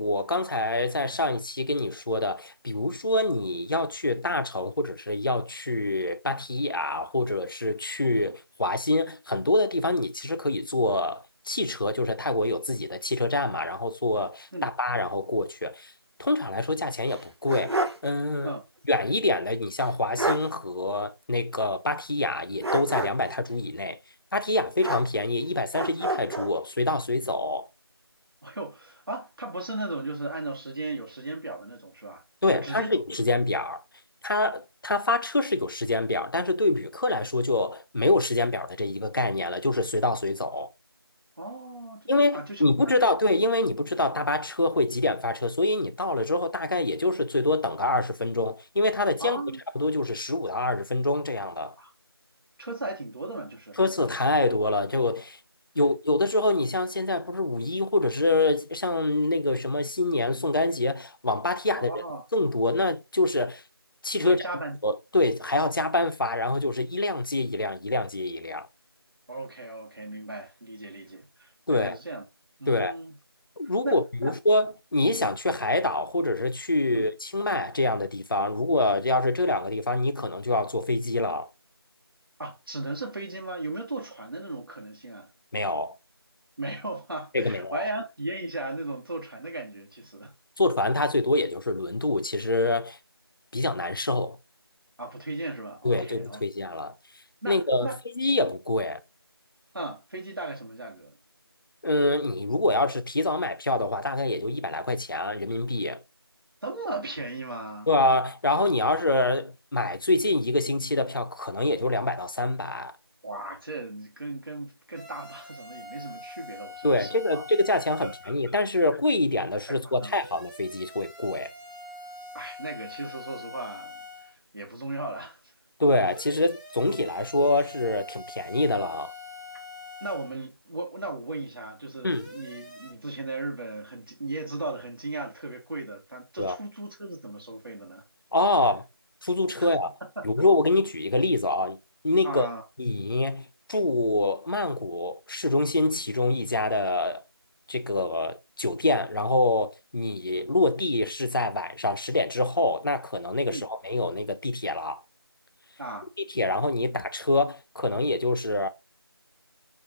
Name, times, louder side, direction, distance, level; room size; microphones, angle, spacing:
voice 1, 0.0-15.9 16.2-17.8 18.0-18.5 18.9-24.0 24.3-27.7 32.4-33.8 34.2-40.7 42.1-49.4 49.7-51.7 53.8-55.4 55.8-62.0 62.3-63.6 64.0-64.4 64.8-68.7 71.7-72.0 72.7-72.9 73.6-81.5 85.5-86.0 87.3-87.9 90.6-93.0 93.5-94.4 95.8-96.9 97.5-97.9 98.2-99.0 101.8-106.0 107.9-113.0 116.8-121.5 125.8-129.1 132.0-132.3 136.4-136.6 138.3-138.8 139.2-139.9 140.2-141.8 142.0-142.5 142.8-147.2 147.7-155.0 156.3-158.7, left 2 dB, 55° left, 0.5 m, -26 dB
sound 1, 17.1-18.1 18.4-18.5 19.8-19.9 20.2-20.5 22.6-23.4 24.8-25.4 25.7-26.6, right 2 dB, 85° right, 0.6 m, -29 dB
voice 2, 28.4-32.2 32.5-33.0 41.4-43.0 49.2-49.6 51.8-51.9 52.6-53.8 55.8-55.9 61.7-62.2 64.2-64.8 69.3-72.2 72.6-73.2 73.8-74.3 76.9-77.1 82.4-85.3 86.6-90.3 95.0-96.4 97.4-98.0 99.7-101.2 106.6-107.9 113.2-117.4 118.0-118.6 119.8-120.2 122.3-125.4 130.0-138.0 139.6-139.7 140.2-140.5 142.2-142.6 153.5-153.7 155.8-156.1, right 2 dB, 60° right, 1.4 m, -36 dB
sound 2, 114.9-118.3 120.0-124.3 126.0-130.4 132.1-132.9, left 3 dB, 20° left, 0.6 m, -44 dB
2.9 x 2.4 x 3.7 m
figure-of-eight pair, 175°, 13 cm